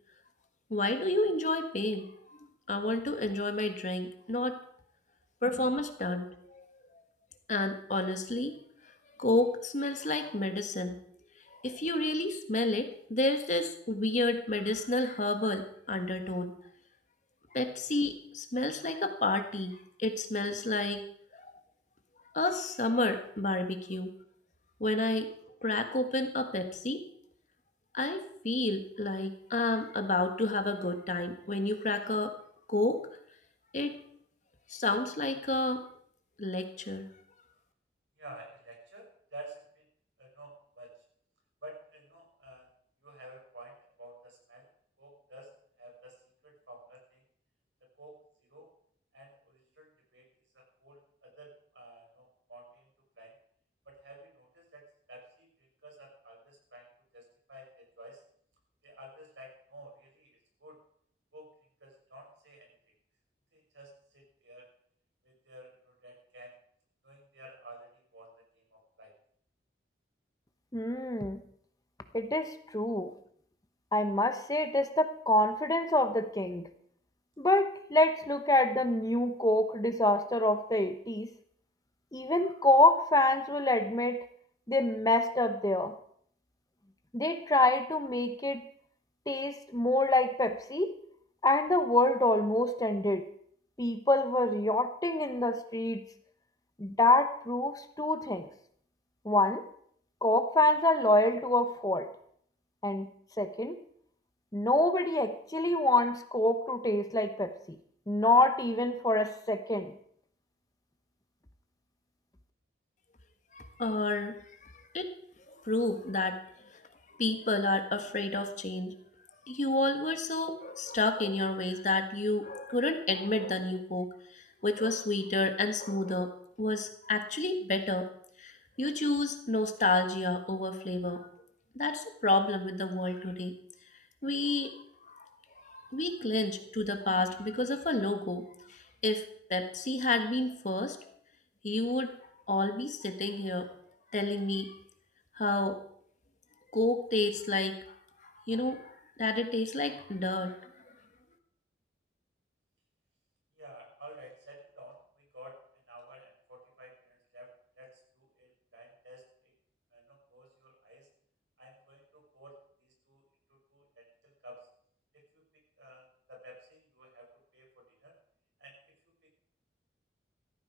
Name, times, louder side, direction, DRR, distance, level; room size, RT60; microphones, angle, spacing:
voice 1, 0.7-4.6 5.4-6.6 7.5-8.6 9.1-11.0 11.5-16.5 17.5-21.0 21.3-21.6 22.3-24.1 24.8-25.3 25.6-27.0 27.9-32.3 32.7-33.0 33.7-34.0 34.7-35.8 36.4-37.1 113.5-114.3 114.6-115.1 115.5-116.8 117.2-119.0 119.4-124.1 124.3-128.1 128.4-131.3 131.7-133.5 134.2-134.7 135.0-135.3 135.5-139.2 139.5-141.0 141.6-142.2 142.5-143.7 144.1-144.8 145.3-145.8 146.7-148.0 148.2-150.7, left 2 dB, 40° left, 7 dB, 1.5 m, -31 dB
voice 2, 38.2-39.0 39.3-39.6 40.2-40.9 41.6-42.7 43.0-44.6 45.0-45.5 45.8-46.1 46.4-47.2 48.0-48.1 48.5-48.7 49.1-49.9 50.1-50.2 50.5-52.8 53.2-53.3 53.9-54.8 55.1-55.5 55.8-56.9 57.1-58.2 58.8-60.3 60.6-60.8 61.3-61.5 61.8-62.7 63.5-64.7 65.2-66.5 67.0-67.9 68.1-68.3 68.7-69.1 153.6-154.9 155.3-155.6 155.9-157.5 157.8-157.9 158.1-159.2 159.9-161.1 161.6-162.6 163.1-163.2 163.7-163.8 164.4-164.6 165.8-166.0 166.3-167.3 167.5-167.7 168.0-168.1 168.6-168.7, right 1 dB, 90° right, 0 dB, 6.6 m, -51 dB
voice 3, 70.7-71.4 72.1-73.1 73.9-76.7 77.4-81.3 82.1-84.2 84.7-85.9 87.1-88.6 89.3-90.9 91.4-93.3 93.8-96.0 96.8-98.5 99.2-99.6 100.2-102.1 102.8-103.1 103.4-103.8 104.5-107.5 108.1-109.9, left 1 dB, 20° left, 10 dB, 0.9 m, -26 dB
16.5 x 14.0 x 4.8 m, 0.64 s
head